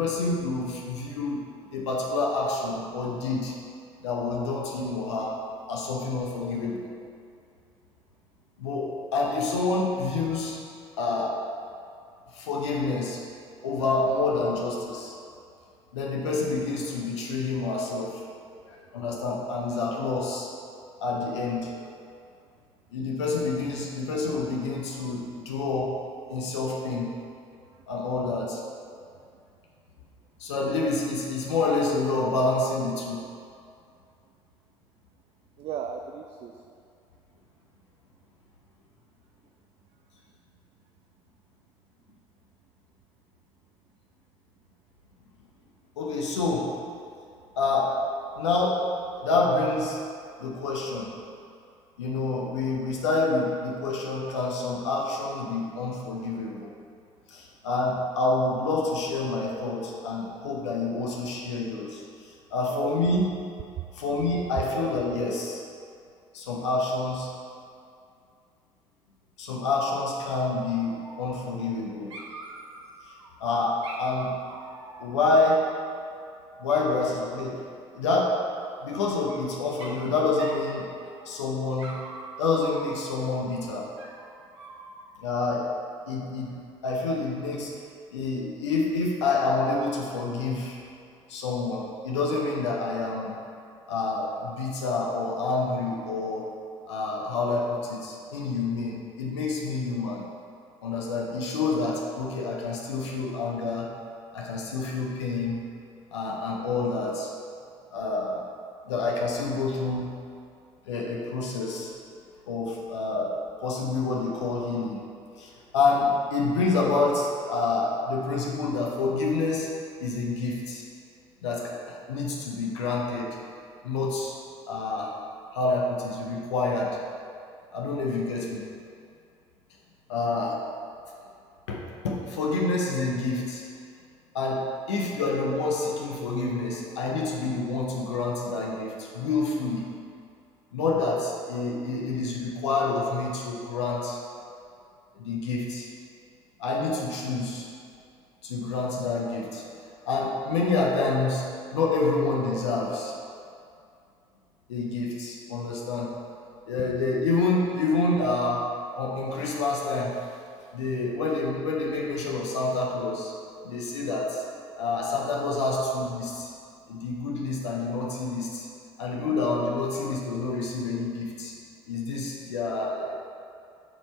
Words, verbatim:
Pressing proof view a particular action or deed that was done to him or her as something unforgivable. But and if someone views uh, forgiveness over more than justice, then the person begins to betray him or herself, understand, and is at loss at the end. The person begins, the person will begin to draw in self-pain and all that. So I believe it's, it's, it's more or less a way of balancing the two. Yeah, I believe so. Okay, so uh, now that brings the question. You know, we, we started with the question, can some actions be unforgivable? And I would love to share my thoughts and hope that you also share yours. Uh, for me, for me, I feel that yes, some actions, some actions can be unforgivable. Uh, and why, why do I say that? Because of it's unforgivable, that doesn't mean someone, that doesn't make someone bitter. Uh, it, it, I feel it makes, if, if I am unable to forgive someone, it doesn't mean that I am uh, bitter or angry or, uh, how do I put it, inhumane. It makes me human. Understand? It shows that, okay, I can still feel anger, I can still feel pain, uh, and all that, uh, that I can still go through a, a process of uh, possibly what they call healing. And it brings about uh, the principle that forgiveness is a gift that needs to be granted, not, uh, how I put it, required. I don't know if you get me. Uh, forgiveness is a gift. And if you are the one seeking forgiveness, I need to be the one to grant that gift willfully. Not that it, it is required of me to grant the gift. I need to choose to grant that gift. And many a times, not everyone deserves a gift. Understand? Yeah, they, even even uh, on, on Christmas time, they when they when they make mention of Santa Claus, they say that uh, Santa Claus has two lists: the good list and the naughty list. And the people that are on the naughty list will not receive any gifts. Is this their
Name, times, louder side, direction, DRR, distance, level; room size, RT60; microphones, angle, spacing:
voice 1, 0.0-1.4 1.7-3.5 4.0-5.3 5.7-6.9 8.6-10.6 11.0-11.4 12.3-13.2 13.6-15.1 15.9-18.2 18.6-20.5 21.0-21.9 22.9-25.9 26.3-27.1 27.9-28.6 30.4-33.2 46.0-46.7 47.6-48.0 48.3-48.8 49.2-50.0 50.4-51.1 52.0-56.7 57.3-63.3 63.9-65.6 66.3-67.3 69.4-72.1 73.4-74.3 75.0-75.6 76.6-77.6 77.9-78.4 78.8-80.9 81.2-82.0 82.4-83.9 85.2-85.7 86.1-86.6 86.8-87.7 88.1-90.8 91.3-93.4 93.9-96.5 96.9-100.2 100.8-103.9 104.3-105.6 106.1-107.3 107.9-108.4 108.8-110.1 110.9-111.9 112.5-113.3 113.6-115.0 115.4-119.7 120.0-120.8 121.4-123.4 123.8-124.3 124.7-125.1 125.5-127.0 127.7-128.6 130.1-130.6 131.7-133.6 134.3-139.8 140.7-144.2 145.2-145.9 146.6-147.7 148.4-149.7 150.0-151.5 151.7-153.1 154.7-156.1 156.7-158.7 158.9-160.1 160.7-163.3 163.6-164.4 164.8-166.5 166.9-168.7 169.0-171.5 171.9-173.2, left 3 dB, 75° left, -2 dB, 0.8 m, -28 dB
voice 2, 35.6-36.7 56.2-56.3 56.5-56.6 62.7-63.0 63.8-63.9, right 8 dB, 40° right, 4 dB, 0.4 m, -36 dB
Dog, 70.9-71.8 72.1-73.3 73.8-75.9 76.7-77.4 78.8-79.4 79.8-80.1 80.4-80.7 81.0-81.4 81.8-83.3 84.0-85.2, right 2 dB, 75° right, 0.8 m, -44 dB
7.9 x 4.3 x 4.4 m, 2.4 s
figure-of-eight pair, 55°, 15 cm